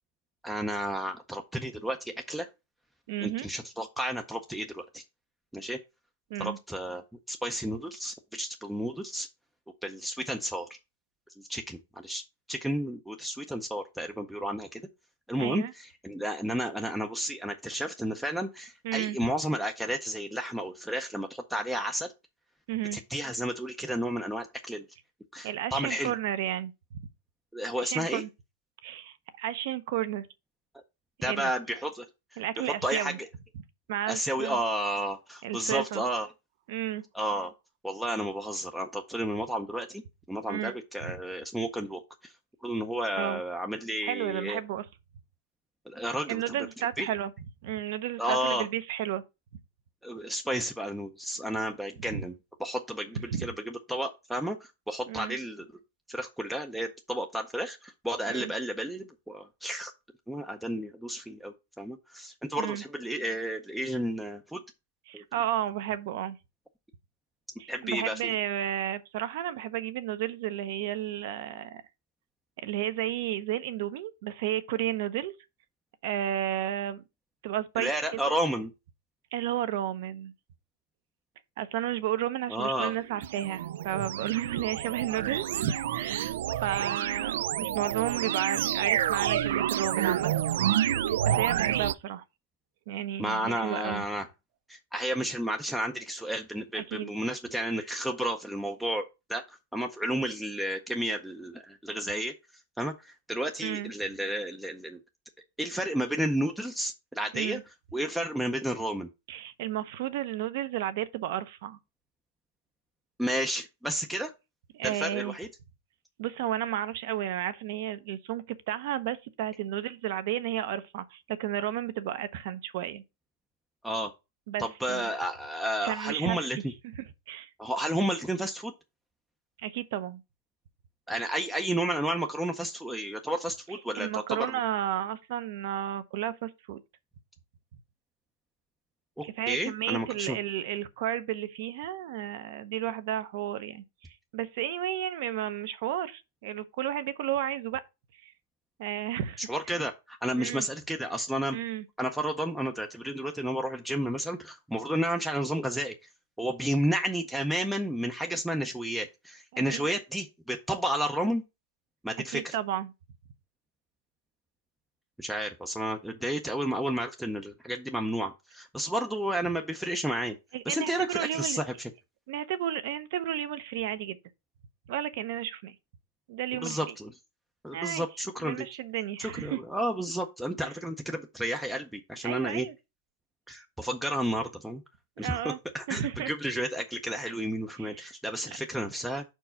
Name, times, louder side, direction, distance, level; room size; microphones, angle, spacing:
voice 1, 0.4-2.5 3.2-5.0 5.5-5.8 6.4-9.3 9.8-10.8 11.5-12.2 12.5-14.8 15.3-22.1 22.9-24.9 25.3-26.1 27.5-28.2 31.2-32.1 32.3-33.1 34.1-36.3 37.1-37.5 37.8-40.0 40.3-42.3 42.6-44.6 45.9-47.1 48.2-48.7 50.0-52.3 52.6-55.7 56.1-59.9 60.3-64.6 65.1-65.2 67.7-68.3 77.8-78.7 82.5-82.9 93.2-94.3 94.7-102.3 102.8-105.0 105.6-107.6 107.9-109.1 113.2-114.3 114.8-115.5 123.8-124.1 124.6-126.7 127.6-128.7 131.1-134.6 139.2-140.4 149.5-151.6 152.0-156.0 156.4-161.4 162.0-162.5 165.2-170.3 170.7-171.9 176.6-177.1 177.6-178.7 179.2-182.7 183.5-184.8 185.2-189.2, right 1 dB, ahead, 0.5 m, -32 dB
voice 2, 3.1-3.5 6.3-6.6 15.4-15.7 18.8-19.2 22.7-23.0 25.4-27.0 27.8-28.3 28.8-30.3 31.2-31.5 32.4-33.2 33.9-34.6 35.4-36.0 36.7-37.0 40.5-40.8 43.2-43.4 44.0-44.9 46.3-47.3 47.6-49.2 53.2-53.5 55.1-55.4 58.3-58.5 62.6-62.8 65.1-66.4 67.6-71.8 72.6-75.3 76.0-77.0 77.4-78.2 79.3-80.3 81.6-86.3 86.6-90.5 91.1-92.2 92.9-94.0 96.7-97.1 103.6-103.9 107.3-107.6 109.3-111.8 114.7-115.3 116.2-123.0 124.5-125.1 125.8-126.5 127.0-127.5 129.6-130.2 134.0-136.8 139.2-147.8 148.2-148.3 148.8-149.4 149.7-149.8 150.4-150.7 151.5-151.8 159.5-159.8 162.3-162.9 170.1-170.2 170.5-171.6 172.3-174.2 174.9-175.7 176.3-176.9 177.7-178.0 178.4-179.6 182.2-182.7 185.2-185.6 185.9-186.3 187.8-188.1, right 12 dB, 55° right, 0.7 m, -32 dB
sound 1, 82.9-91.9, right 11 dB, 70° right, 0.4 m, -29 dB
5.3 x 4.6 x 5.7 m
supercardioid pair, 160°, 0 cm